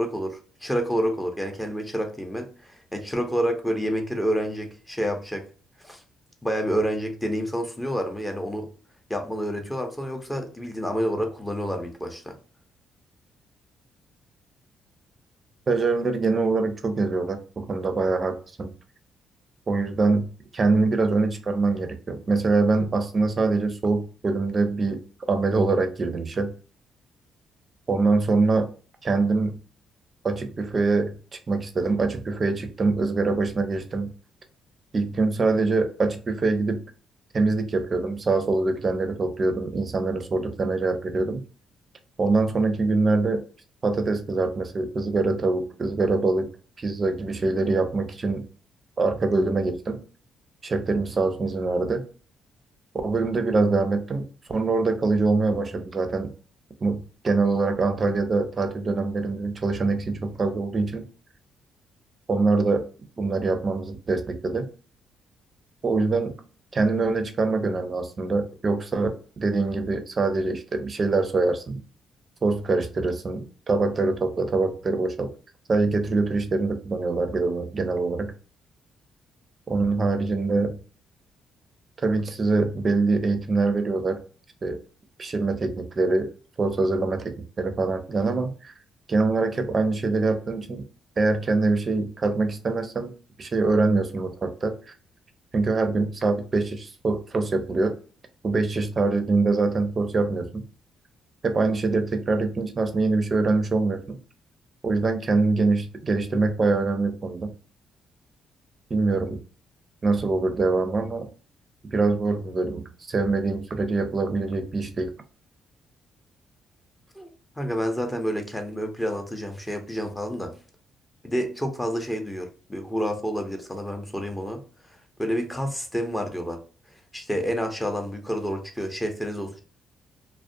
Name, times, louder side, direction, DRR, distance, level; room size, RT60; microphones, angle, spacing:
voice 1, 0.0-5.4 5.8-6.0 6.4-8.7 9.1-12.3 117.1-117.3 117.6-120.5 121.2-124.6 125.2-126.6 127.1-129.6, equal, 10° left, 4 dB, 0.6 m, -28 dB
voice 2, 15.7-18.7 19.7-20.3 20.5-25.0 25.3-26.5 27.9-28.7 29.0-29.6 30.2-31.2 31.5-34.1 34.9-36.8 37.3-41.4 42.2-43.4 43.8-46.5 46.8-48.5 49.0-50.0 50.6-52.0 53.0-56.3 56.8-61.0 62.3-62.8 63.2-64.7 65.8-66.4 66.7-71.8 72.4-75.3 75.7-78.3 79.7-80.8 82.0-84.2 84.6-84.8 85.2-86.3 86.6-88.7 89.1-90.8 91.2-93.1 93.4-94.9 95.5-97.9 98.4-100.6 101.4-104.2 104.8-107.5 108.9-109.4 110.0-111.3 111.8-115.1, right 3 dB, 35° right, 7 dB, 0.5 m, -24 dB
2.3 x 2.1 x 2.6 m, 0.39 s
cardioid pair, 90°, 0 cm